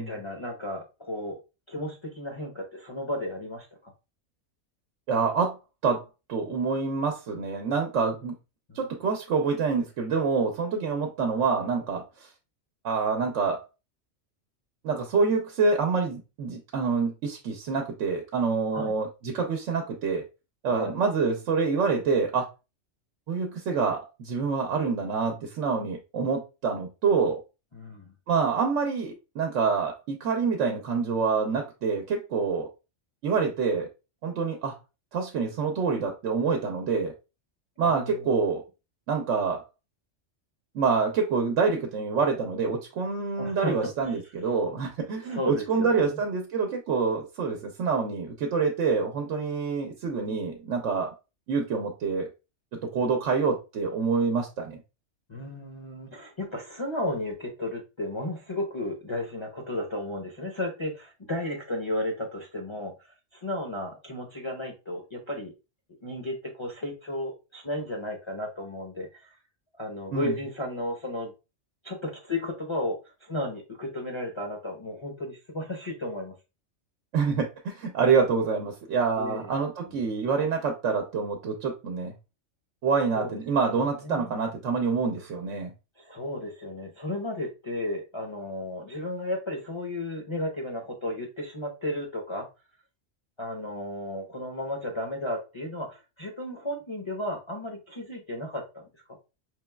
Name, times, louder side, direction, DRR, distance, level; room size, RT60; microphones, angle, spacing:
voice 1, 0.0-1.4 1.7-3.9 8.7-8.8 18.7-19.0 20.7-21.0 27.7-28.1 37.8-38.3 43.4-44.2 45.2-46.2 55.3-65.5 66.0-69.3 69.8-71.3 71.8-76.3 79.2-79.5 83.1-83.3 84.0-84.3 86.0-92.5 93.4-99.0, left 1 dB, 35° left, -2 dB, 0.5 m, -34 dB
voice 2, 5.1-5.6 5.8-6.0 6.3-8.3 8.7-12.3 12.8-13.6 14.8-20.2 20.6-22.5 23.3-27.4 28.3-32.7 33.2-33.9 34.2-34.8 35.1-37.1 37.8-38.6 39.1-39.6 40.7-51.1 51.5-52.3 52.8-54.8 70.1-70.3 77.1-82.1 82.8-85.7, right 5 dB, 80° right, 3 dB, 1.0 m, -26 dB
5.0 x 3.0 x 2.2 m, 0.29 s
omnidirectional pair, 1.3 m